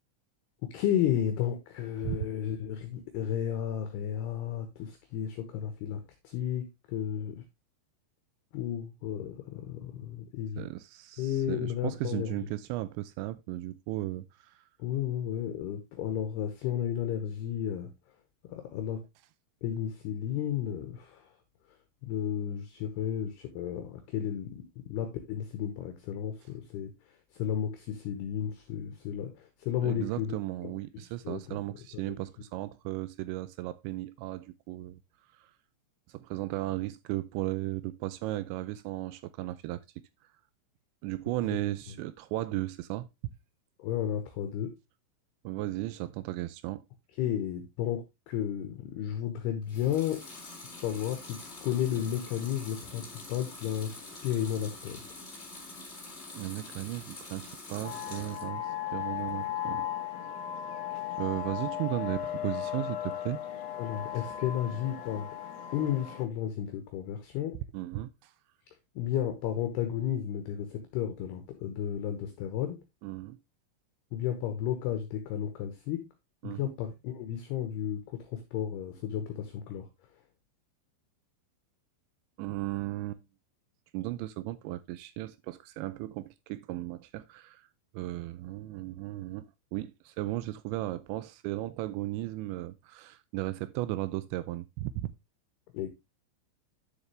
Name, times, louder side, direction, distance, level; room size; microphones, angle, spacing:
voice 1, 0.6-7.4 8.5-10.7 11.2-12.3 14.8-17.9 18.5-19.0 19.6-21.3 22.0-24.6 24.9-26.9 27.3-30.4 31.2-31.6 31.9-32.2 43.8-44.7 47.2-50.2 50.7-55.0 63.8-65.3 65.7-67.6 69.0-72.8 74.1-76.1 76.4-79.9 95.7-95.9, left 10 dB, 70° left, 2.6 m, -33 dB
voice 2, 10.6-14.5 29.8-35.0 35.4-35.5 36.1-39.8 41.0-43.1 45.4-46.9 56.3-59.9 61.2-63.4 67.7-68.3 73.0-73.4 76.4-76.8 82.4-83.2 83.9-87.7 87.9-95.1, right 16 dB, 85° right, 2.6 m, -35 dB
Water tap faucet / Sink (filling or washing) / Liquid, 49.6-58.6 59.0-59.7, left 3 dB, 30° left, 1.1 m, -46 dB
sound 1, 57.8-66.3, left 11 dB, 90° left, 1.7 m, -36 dB
9.8 x 7.2 x 3.2 m
omnidirectional pair, 5.7 m